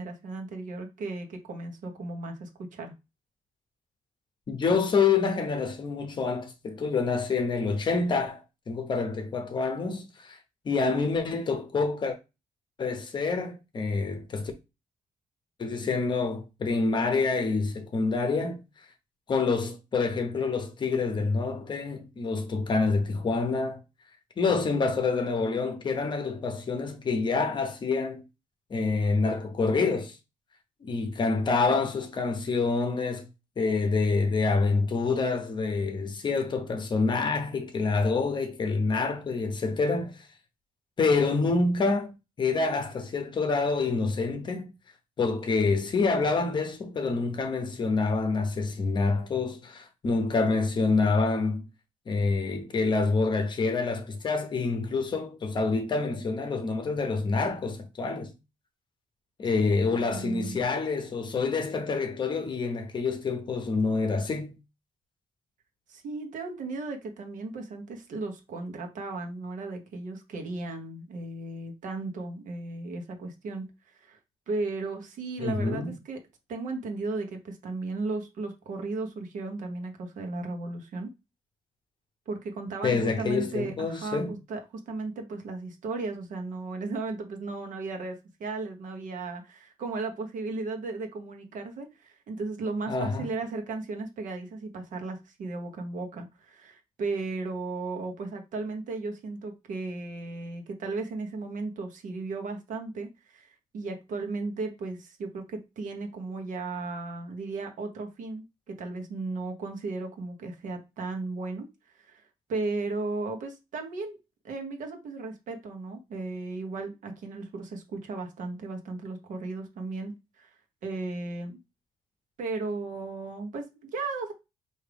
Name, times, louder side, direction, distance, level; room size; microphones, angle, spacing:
voice 1, 0.0-2.9 59.7-60.6 65.9-73.7 73.9-74.2 74.5-76.2 76.5-81.1 82.3-111.7 111.9-114.2 114.4-120.5 120.8-121.6 122.4-124.3, right 3 dB, 70° right, 1.0 m, -35 dB
voice 2, 4.5-10.4 10.6-12.2 12.8-14.5 15.6-18.6 19.3-23.8 24.4-28.2 28.7-30.2 30.8-33.3 33.6-40.2 41.0-42.1 42.4-44.7 45.2-51.6 52.1-58.3 59.4-64.6 75.4-75.9 82.8-84.3 92.9-93.3, left 4 dB, 35° left, 0.7 m, -27 dB
4.8 x 2.7 x 3.4 m
wide cardioid pair, 175°, 14 cm